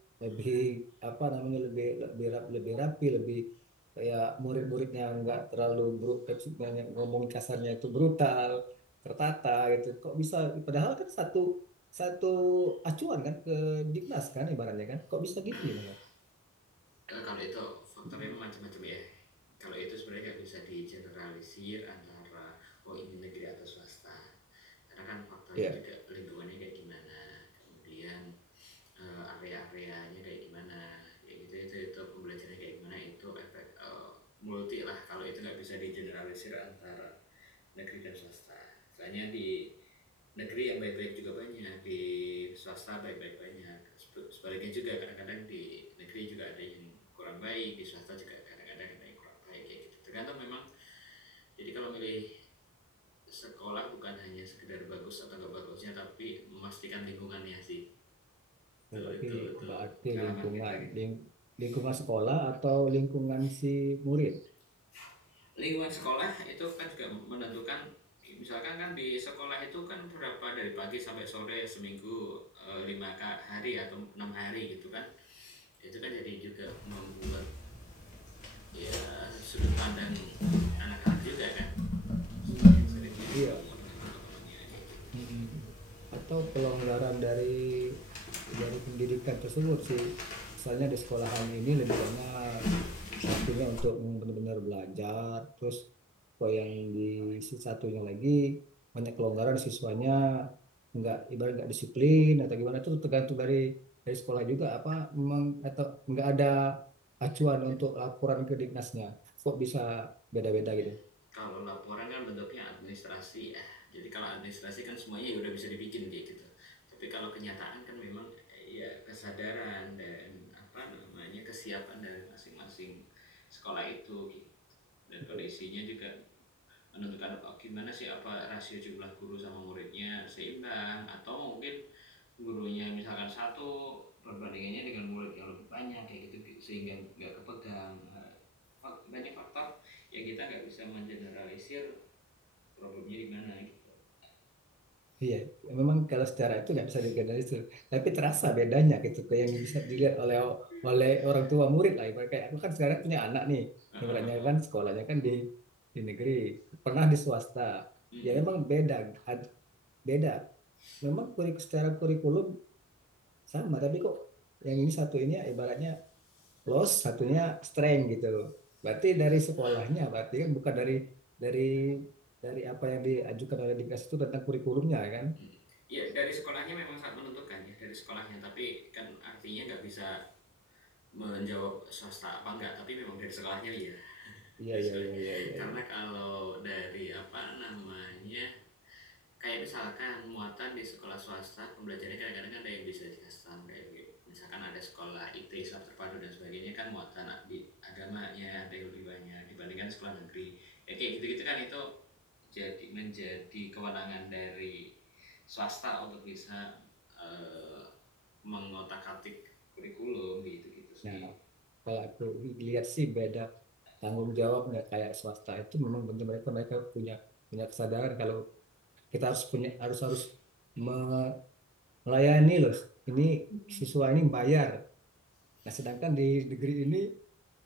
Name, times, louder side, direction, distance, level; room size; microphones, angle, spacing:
voice 1, 0.2-3.5 4.0-8.7 9.0-11.6 11.9-15.9 18.1-18.2 25.6-25.8 58.9-61.3 61.6-64.4 82.5-83.7 85.1-85.7 86.1-88.0 88.5-90.3 90.6-92.7 93.3-95.8 96.4-98.6 98.9-100.6 100.9-103.8 104.1-106.8 107.2-109.2 109.4-111.0 125.3-125.5 145.2-153.7 154.0-155.5 155.9-156.6 156.9-157.9 158.2-159.5 160.0-160.5 161.0-162.6 163.5-164.2 164.6-166.0 166.7-168.5 168.8-171.1 171.4-172.1 172.4-175.4 184.6-185.7 211.0-211.3 211.9-213.5 214.0-217.2 217.5-218.5 219.1-220.3 220.8-221.4 222.1-223.5 223.8-224.8 225.7-227.2, right 2 dB, 35° right, 0.7 m, -31 dB
voice 2, 15.5-16.1 17.1-19.3 19.6-39.9 40.3-52.4 53.3-57.9 58.9-61.1 61.6-61.8 63.4-63.6 64.9-77.6 78.7-80.4 80.8-81.8 82.4-85.5 90.1-90.5 111.3-124.5 125.1-126.3 126.7-138.4 138.8-142.0 142.8-144.0 144.2-144.3 145.2-145.3 147.0-147.1 149.5-150.0 150.7-150.9 153.9-154.5 158.1-158.5 160.8-161.1 169.6-169.9 175.4-175.6 175.9-180.3 180.7-180.9 181.1-202.0 202.5-208.0 208.4-209.4 209.8-211.3 213.9-214.0 220.1-220.2 223.5-223.9 225.6-225.9, left 1 dB, 70° left, 4.5 m, -43 dB
sound 1, 76.7-93.8, left 1 dB, 35° left, 2.4 m, -33 dB
11.0 x 4.9 x 5.1 m
head